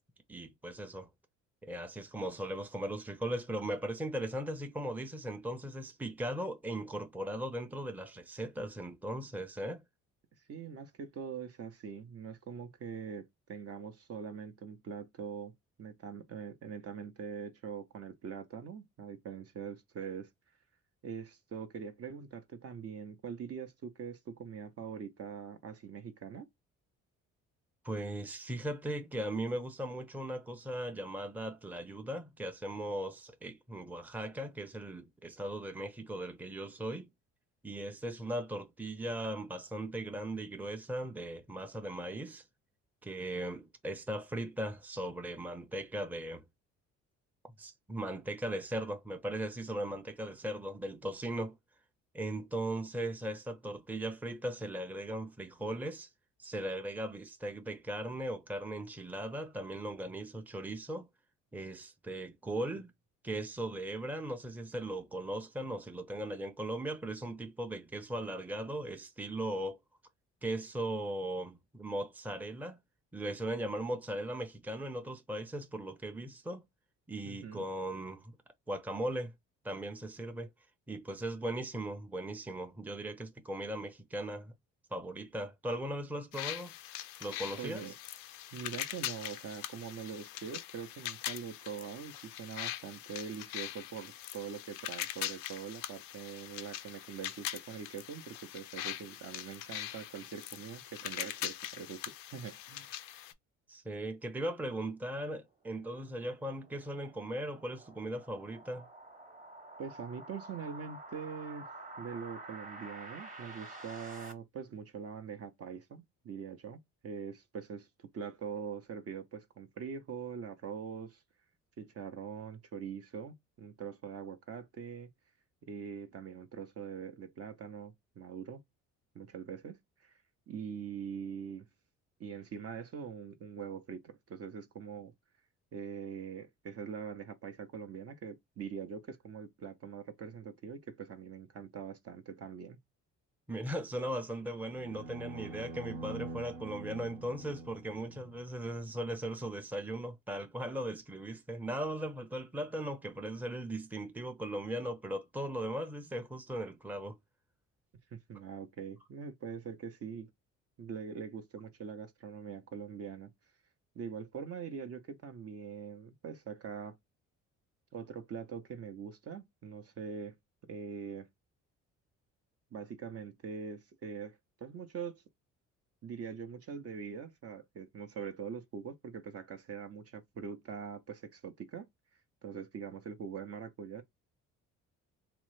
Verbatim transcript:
Y pues eso, eh, así es como solemos comer los frijoles, pero me parece interesante, así como dices, entonces es picado e incorporado dentro de las recetas, entonces, ¿eh? Sí, más que todo es así. No es como que tengamos solamente un plato netam- eh, netamente hecho con el plátano, a diferencia de ustedes. Esto quería preguntarte también, ¿cuál dirías tú que es tu comida favorita así mexicana? Pues fíjate que a mí me gusta mucho una cosa llamada tlayuda que hacemos en Oaxaca, que es el estado de México del que yo soy. Y esta es una tortilla bastante grande y gruesa de masa de maíz que está frita sobre manteca de manteca de cerdo, me parece así, sobre manteca de cerdo, del tocino. Entonces a esta tortilla frita se le agregan frijoles, se le agrega bistec de carne o carne enchilada, también longaniza, chorizo, este, col, queso de hebra, no sé si este lo conozcan o si lo tengan allá en Colombia, pero es un tipo de queso alargado, estilo queso mozzarella. Le suelen llamar mozzarella mexicano en otros países, por lo que he visto, y Ujú. con guacamole también se sirve. Y pues es buenísimo, buenísimo. Yo diría que es mi comida mexicana favorita. ¿Tú alguna vez lo has probado? ¿Lo Pues mi- conocías? mira que no, o sea, como me lo describes, creo que nunca lo he probado y sí suena bastante delicioso por todo lo que trae, sobre todo la parte en la que me convenciste con el queso, porque pues eso sí, a mí me encanta cualquier comida que tenga queso, eso sí. Sí, que te iba a preguntar, entonces allá Juan, ¿qué suelen comer o cuál es tu comida favorita? Pues a mí personalmente de lo colombiano me gusta pues mucho la bandeja paisa, diría yo. Es pues es tu plato servido pues con frijol, arroz, chicharrón, chorizo, un trozo de aguacate, eh, también un trozo de, de plátano maduro muchas veces y, y encima de eso un, un huevo frito. Entonces es como, eh, esa es la bandeja paisa colombiana que diría yo que es como el plato más representativo y que pues a mí me encanta bastante también. Mira, suena bastante bueno y no tenía ni idea que mi padre fuera colombiano entonces, porque muchas veces ese suele ser su desayuno, tal cual lo describiste. Nada más le faltó el plátano, que parece ser el distintivo colombiano, pero todo lo demás dice justo en el clavo. Ah, ok. Eh, puede ser que sí, le, le guste mucho la gastronomía colombiana. De igual forma diría yo que también pues acá otro plato que me gusta, no sé, eh, básicamente es eh, pues muchos diría yo muchas bebidas, ah, eh, como sobre todo los jugos, porque pues acá se da mucha fruta pues exótica. Entonces, digamos el jugo de maracuyá.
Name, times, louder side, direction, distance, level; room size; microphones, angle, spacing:
voice 1, 0.3-1.1 1.6-9.8 27.8-37.1 37.6-42.4 43.0-46.4 47.6-51.6 52.1-56.1 56.4-61.1 61.5-62.9 63.2-69.8 70.4-72.8 73.1-76.6 77.1-78.4 78.7-79.3 79.6-80.5 80.9-84.5 84.9-86.7 87.2-87.8 103.7-108.9 143.5-157.2, right 1 dB, 5° right, 0.6 m, -38 dB
voice 2, 10.5-15.5 15.8-20.3 21.0-26.5 77.2-77.6 87.6-87.9 88.5-102.9 109.8-111.7 112.0-121.2 121.8-125.1 125.7-128.6 129.1-130.1 130.5-131.7 132.2-135.1 135.7-142.8 158.1-160.3 160.8-163.3 163.9-167.0 167.9-170.3 170.6-171.3 172.7-175.2 176.0-181.9 182.4-184.0, right 6 dB, 45° right, 0.6 m, -43 dB
sound 1, 86.3-103.3, left 13 dB, 75° left, 0.5 m, -42 dB
sound 2, 105.6-114.3, right 2 dB, 25° right, 1.1 m, -49 dB
sound 3, 144.7-149.0, right 2 dB, 75° right, 0.9 m, -45 dB
2.9 x 2.1 x 3.1 m
supercardioid pair, 65°, 34 cm